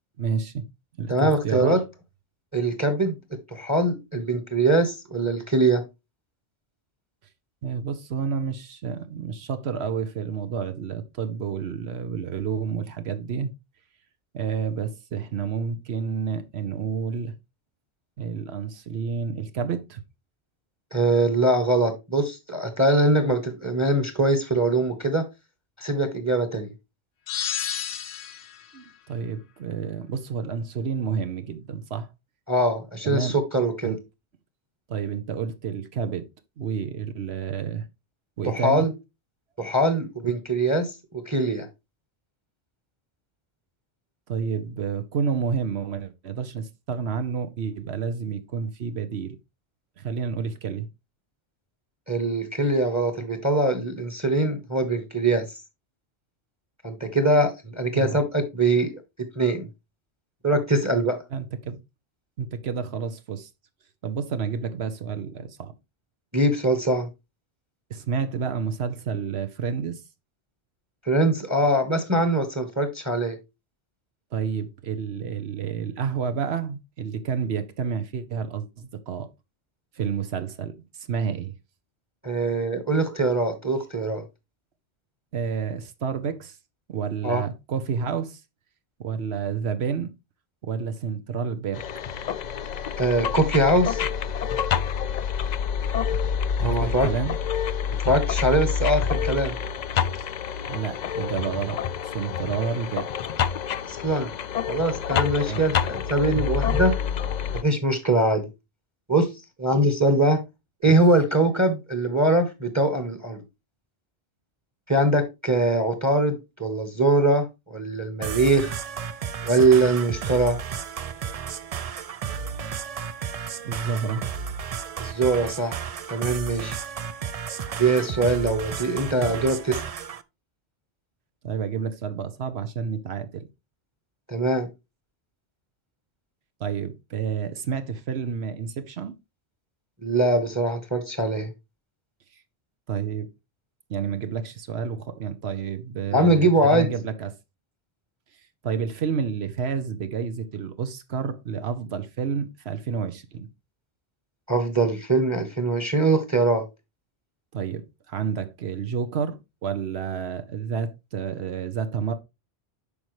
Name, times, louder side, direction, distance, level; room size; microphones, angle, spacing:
voice 1, 0.2-0.6 1.0-1.8 7.6-13.5 14.3-17.3 18.2-20.0 28.7-32.1 33.0-33.4 33.8-34.0 34.9-36.3 36.6-37.9 38.4-38.9 44.3-49.4 50.0-50.9 57.9-58.2 61.3-61.8 62.4-63.5 64.0-65.7 67.9-70.0 74.3-79.3 80.0-81.5 85.3-86.6 86.9-88.4 89.0-90.1 90.6-91.9 96.6-97.4 100.7-101.8 102.1-103.1 105.5-105.6 110.9-111.0 123.6-124.2 129.2-129.5 131.4-133.5 136.6-139.1 142.9-143.3 143.9-147.3 148.6-153.5 157.5-162.1, right 6 dB, 80° right, 1.1 m, -30 dB
voice 2, 1.1-1.8 2.5-3.2 3.5-5.8 20.9-25.3 25.8-26.7 32.5-33.9 38.5-38.9 39.6-41.7 52.1-55.5 56.8-58.9 59.4-59.7 60.4-61.2 66.3-67.1 71.1-73.4 82.2-84.2 87.2-87.4 93.0-94.0 96.6-97.1 98.1-99.5 103.9-104.3 104.7-106.9 107.5-108.5 109.1-109.3 109.6-110.4 110.8-113.4 114.9-118.7 119.4-120.6 125.0-125.8 126.1-126.8 127.8-129.8 134.3-134.7 140.0-141.5 146.1-146.9 154.5-156.6, right 2 dB, 15° right, 1.0 m, -22 dB
Power Up Bright A, 27.3-28.6, left 8 dB, 80° left, 0.9 m, -30 dB
sound 1, 91.7-107.6, left 7 dB, 55° left, 0.5 m, -27 dB
sound 2, 118.2-130.2, right 7 dB, 50° right, 0.4 m, -33 dB
8.5 x 5.5 x 3.1 m
omnidirectional pair, 1.1 m